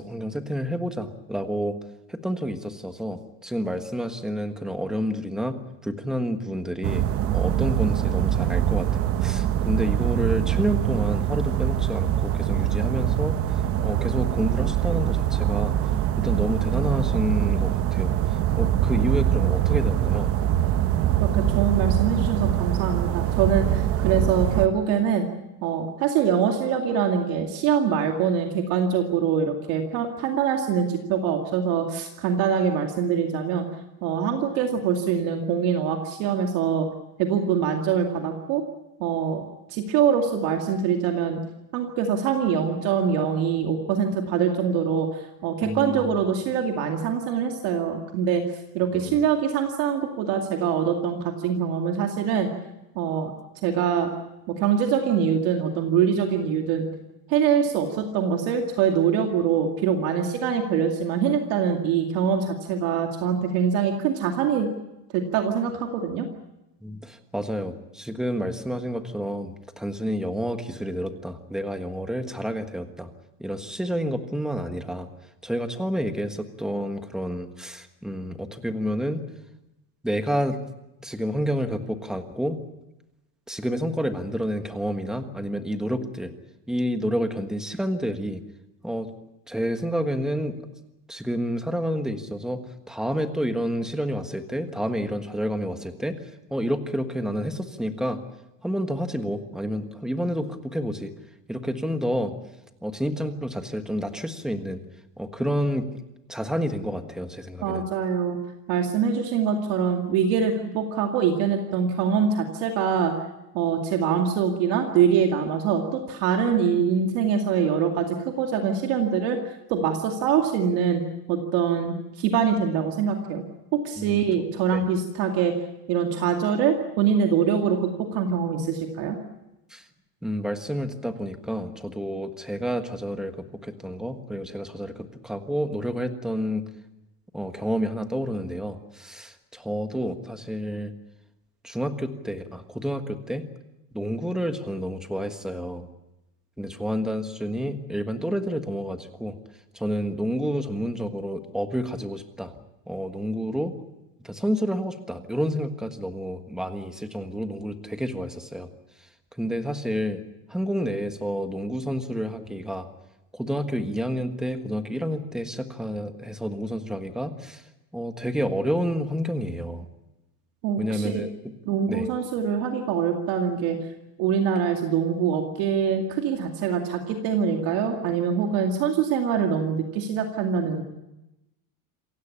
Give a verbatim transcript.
환경 세팅을 해보자라고 했던 적이 있었어서 지금 말씀하시는 그런 어려움들이나 불편한 부분들이 어떤 건지 너무 잘 알 것 같아요. 근데 이거를 칠 년 동안 하루도 빼먹지 않고 계속 유지하면서 어, 계속 공부를 하셨다는 것 자체가 일단 너무 대단하신 것 같아요. 어, 그 이후에 그러면 어떻게 됐나요? 그렇게 좋은 말씀 해주셔서 감사합니다. 저는 그래서 결국에는 어, 사실 영어 실력이라는 게 시험 말고는 객관적으로 이렇게 펴- 판단할 수 있는 지표가 없어서 간단하게 말씀드리자면 어, 한국에서 볼 수 있는 공인 어학 시험에서 대부분 만점을 받았고 어, 지표로서 말씀드리자면 한국에서 상위 영 점 영이오 퍼센트 받을 정도로 어, 음, 객관적으로도 실력이 많이 상승을 했어요. 근데 이렇게 실력이 상승한 것보다 제가 얻었던 값진 경험은 사실은 어, 제가 뭐 경제적인 이유든 어떤 물리적인 이유든 해낼 수 없었던 것을 저의 노력으로 비록 많은 시간이 걸렸지만 해냈다는 이 경험 자체가 저한테 굉장히 큰 자산이 됐다고 생각하거든요. 음, 맞아요. 지금 말씀하신 것처럼 단순히 영어 기술이 늘었다, 내가 영어를 잘하게 되었다, 이런 수치적인 것뿐만 아니라 저희가 처음에 얘기했었던 그런, 음, 어떻게 보면은 내가 지금 환경을 극복하고 지금의 성과를 만들어낸 경험이나 아니면 이 노력들, 이 노력을 견딘 시간들이 어, 제 생각에는 지금 살아가는 데 있어서 다음에 또 이런 시련이 왔을 때, 다음에 이런 좌절감이 왔을 때, 어, 이렇게 이렇게 나는 했었으니까 한 번 더 하지 뭐, 아니면 이번에도 극복해보지. 이렇게 좀 더 어, 진입장벽 자체를 좀 낮출 수 있는 어, 그런 자산이 된 것 같아요, 제 생각에는. 맞아요. 말씀해주신 것처럼 위기를 극복하고 이겨냈던 경험 자체가 어, 제 마음속이나 뇌리에 남아서 또 다른 인생에서의 여러 가지 크고 작은 시련들을 또 맞서 싸울 수 있는 어떤 기반이 된다고 생각해요. 음, 혹시 저랑 네. 비슷하게 이런 좌절을 본인의 노력으로 극복한 경험 있으실까요? 음, 말씀을 듣다 보니까 저도 제가 좌절을 극복했던 거, 그리고 제가 좌절을 극복하고 노력을 했던 어, 경험이 하나 떠오르는데요. 저도 사실 중학교 때, 아, 고등학교 때 농구를 저는 너무 좋아했어요. 근데 좋아한다는 수준이 일반 또래들을 넘어가지고 저는 농구 전문적으로 업을 가지고 싶다. 어, 농구로 일단 선수를 하고 싶다. 이런 생각까지 너무 많이 있을 정도로 농구를 되게 좋아했었어요. 근데 사실 한국 내에서 농구 선수를 하기가 고등학교 이 학년 때, 고등학교 일 학년 때 시작해서 농구 선수를 하기가 어, 되게 어려운 환경이에요. 어, 왜냐하면은 혹시 농구 네. 선수를 하기가 어렵다는 게 우리나라에서 농구 업계 크기 자체가 작기 때문일까요? 아니면 혹은 선수 생활을 너무 늦게 시작한다는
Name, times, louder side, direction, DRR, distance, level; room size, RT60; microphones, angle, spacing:
voice 1, 0.0-1.8 2.1-5.6 5.8-13.4 13.8-15.8 16.2-18.1 18.5-20.3 45.6-46.1 49.0-49.2 66.8-73.1 73.4-75.1 75.4-79.2 80.0-80.6 81.0-82.6 83.5-86.3 86.7-88.4 88.8-89.1 89.5-90.6 91.1-92.6 92.9-96.2 96.5-98.2 98.6-101.1 101.5-102.3 102.8-104.8 105.2-105.9 106.3-107.8 124.0-124.2 124.7-124.8 129.7-129.8 130.2-136.6 137.3-140.9 141.6-143.4 143.9-145.9 146.6-149.3 149.7-152.5 152.9-153.7 154.2-158.7 159.4-160.2 160.5-162.9 163.3-167.6 167.9-169.9 170.8-171.3 171.9-172.1, equal, ahead, 7 dB, 1.4 m, -29 dB
sound 1, 6.8-24.7, right 11 dB, 30° right, 1.0 m, -23 dB
voice 2, 21.2-25.3 25.6-33.6 34.0-36.9 37.2-38.6 39.0-41.4 41.7-48.4 48.7-52.5 53.0-53.3 53.6-54.1 54.5-56.9 57.3-64.7 65.1-66.3 107.6-108.4 108.7-113.1 113.5-119.4 119.7-121.0 121.3-123.4 123.7-125.6 125.9-129.2 170.6-171.3 171.7-173.8 174.2-180.8, right 7 dB, 50° right, 3 dB, 2.4 m, -24 dB
27.5 x 16.0 x 8.5 m, 0.95 s
supercardioid pair, 160°, 44 cm